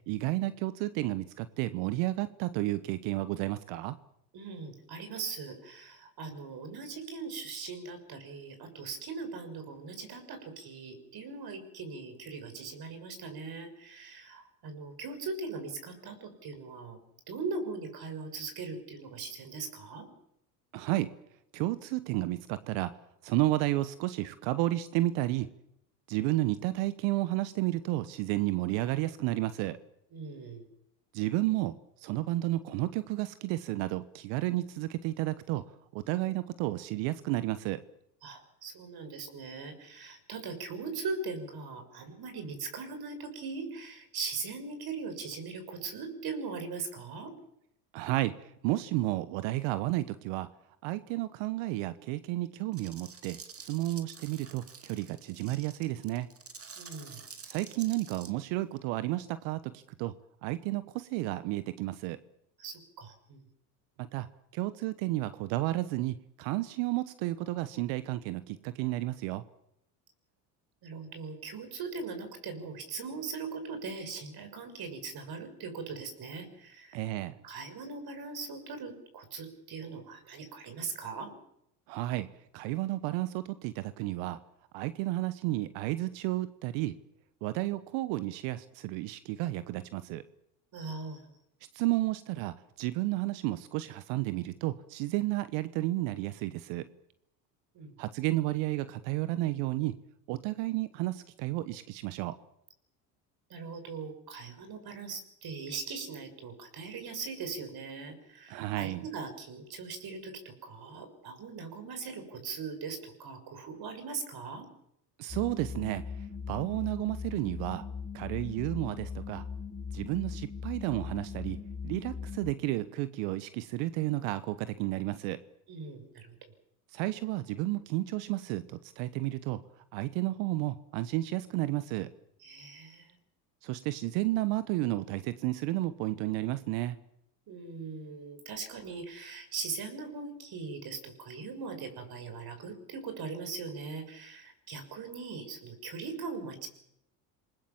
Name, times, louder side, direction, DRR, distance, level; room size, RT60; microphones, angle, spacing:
voice 1, 0.1-4.0 20.7-21.1 21.5-23.0 23.2-25.5 26.1-29.8 31.1-31.7 32.0-35.6 35.9-37.8 47.9-50.5 50.8-56.3 57.5-60.1 60.4-62.2 64.0-64.3 64.5-69.4 76.9-77.3 81.9-82.3 82.5-84.4 84.7-87.0 87.4-90.2 91.7-96.9 98.0-99.9 100.3-102.3 108.5-109.0 115.2-116.1 116.5-117.8 118.1-119.4 119.9-121.6 121.8-125.4 126.9-129.6 129.9-132.1 133.6-137.0, right 17 dB, 65° right, 14 dB, 1.2 m, -32 dB
voice 2, 4.3-17.0 17.3-20.1 30.1-30.6 38.2-47.3 56.8-57.2 62.6-63.4 70.8-77.0 77.4-81.3 90.7-91.3 97.7-97.9 103.5-114.7 125.7-126.4 132.4-133.2 137.5-146.7, right 4 dB, 50° right, 8 dB, 6.4 m, -40 dB
sound 1, 52.7-58.3, right 6 dB, 30° right, 2.1 m, -49 dB
sound 2, 115.3-122.5, left 5 dB, 15° left, 3.2 m, -40 dB
27.5 x 20.5 x 7.3 m, 0.77 s
hypercardioid pair, 75°, 49 cm